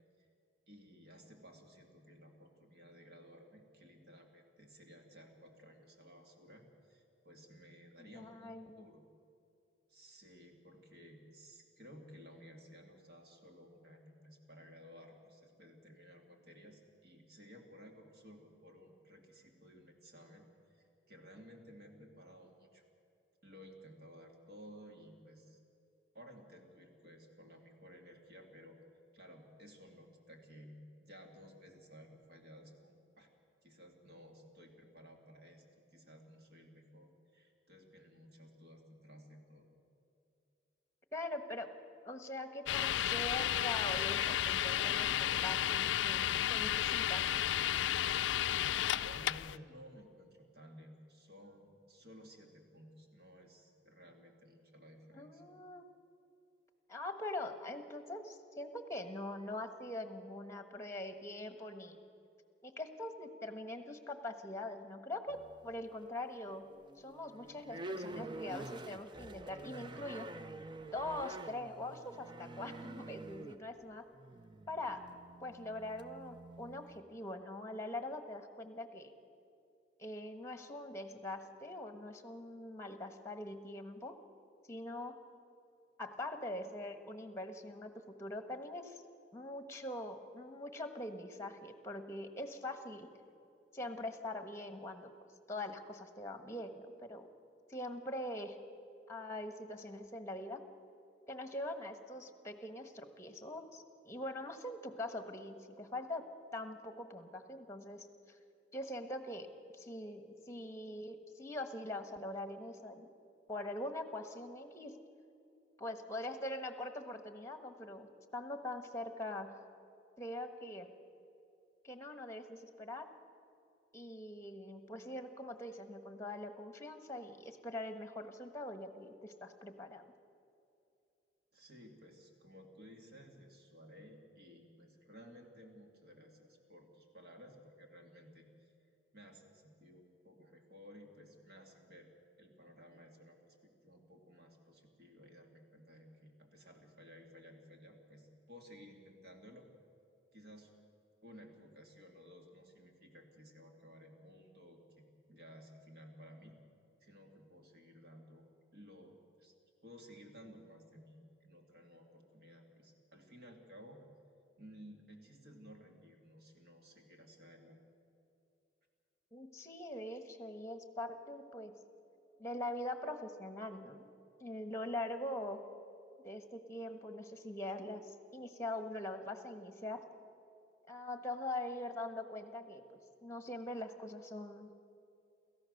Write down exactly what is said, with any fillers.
Y a este paso siento que la oportunidad de graduarme, que literalmente serían ya cuatro años a la basura, pues me daría un Ay, poco duro. Sí, porque s- creo que la universidad nos da solo un año pues para graduarnos después de terminar materias y sería por algo absurdo, por un requisito de un examen que realmente me he preparado mucho. Lo he intentado dar todo y pues ahora intento ir pues con la mejor energía, pero claro, eso no quita que ya dos veces haberlo fallado es como, ah, quizás no estoy preparado para esto, quizás no soy el mejor. Entonces vienen muchas dudas detrás de todo. claro, pero, o sea, ¿qué tan cerca o lejos te encuentras del puntaje que se necesita? Realmente no me encuentro tan lejos, son solo siete puntos, no es realmente mucha la diferencia. Ah, ah, pero entonces siento que no, no ha sido ninguna pérdida de tiempo ni, ni que estas determinen tus capacidades, ¿no? Creo que por el contrario, somos muchas las personas que a veces tenemos que intentar, y me incluyo, dos, tres o a veces hasta cuatro veces, si no es más, para pues lograr un, un objetivo, ¿no? A la larga te das cuenta que eh, no es un desgaste o no es un malgastar el tiempo, sino aparte de ser una inversión a tu futuro, también es mucho, mucho aprendizaje, porque es fácil siempre estar bien cuando pues todas las cosas te van bien, ¿no? Pero siempre hay situaciones en la vida que nos llevan a estos pequeños tropiezos. Y bueno, más en tu caso, porque si te falta tan poco puntaje, entonces yo siento que si, si sí o sí la vas a lograr en esa y por alguna ecuación X, pues podrías tener una cuarta oportunidad, ¿no? Pero estando tan cerca, creo que, que no, no debes desesperar. Y pues ir, como tú dices, ¿no? Con toda la confianza y esperar el mejor resultado, ya que te estás preparando. Sí, pues como tú dices, eso haré y pues realmente muchas gracias por tus palabras porque realmente me hacen sentir un poco mejor y pues me hacen ver el panorama desde una perspectiva un poco más positiva y darme cuenta de que a pesar de fallar y fallar y fallar, pues puedo seguir intentándolo. Quizás una equivocación o dos no significa que se va a acabar el mundo, que ya es el final para mí, sino que puedo seguir dando lo, pues, puedo seguir dando más de mí en otra nueva oportunidad. Pues al fin y al cabo, mm, el chiste es no rendirnos, sino seguir hacia adelante. Sí, de hecho, y es parte, pues, de la vida profesional, ¿no? En lo largo de este tiempo, no sé si ya la has iniciado o no la vas a iniciar, ah, te vas a ir dando cuenta que, pues, no siempre las cosas son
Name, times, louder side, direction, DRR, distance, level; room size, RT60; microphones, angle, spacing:
voice 1, 0.7-9.0 9.9-22.8 23.4-25.6 26.1-28.8 29.1-33.3 33.6-35.7 35.9-39.7 48.9-55.6 131.5-138.7 139.1-142.1 142.4-149.7 150.3-150.7 151.2-156.6 157.0-158.5 158.7-159.5 159.8-164.0 164.6-167.8, equal, 55° right, 3 dB, 2.5 m, -56 dB
voice 2, 8.0-8.9 41.1-41.7 42.0-47.3 55.1-55.8 56.9-62.0 62.6-66.7 67.0-70.3 70.9-74.0 74.7-75.0 75.4-79.1 80.0-84.2 84.7-85.1 86.0-89.0 89.3-93.1 93.7-95.1 95.5-97.3 97.7-98.6 99.1-100.6 101.3-106.2 106.5-108.4 108.7-109.5 109.7-113.1 113.5-115.0 115.8-118.1 118.3-119.5 120.2-120.9 121.8-123.1 123.9-130.0 169.3-171.7 172.4-174.1 174.4-175.6 176.2-180.0 180.9-184.7, left 1 dB, 15° left, 8 dB, 1.2 m, -43 dB
sound 1, 42.7-49.6, left 11 dB, 80° left, 0.4 m, -33 dB
sound 2, 65.3-66.0 66.5-77.0, right 2 dB, 25° right, 0.6 m, -48 dB
28.0 x 14.5 x 6.6 m, 2.5 s
head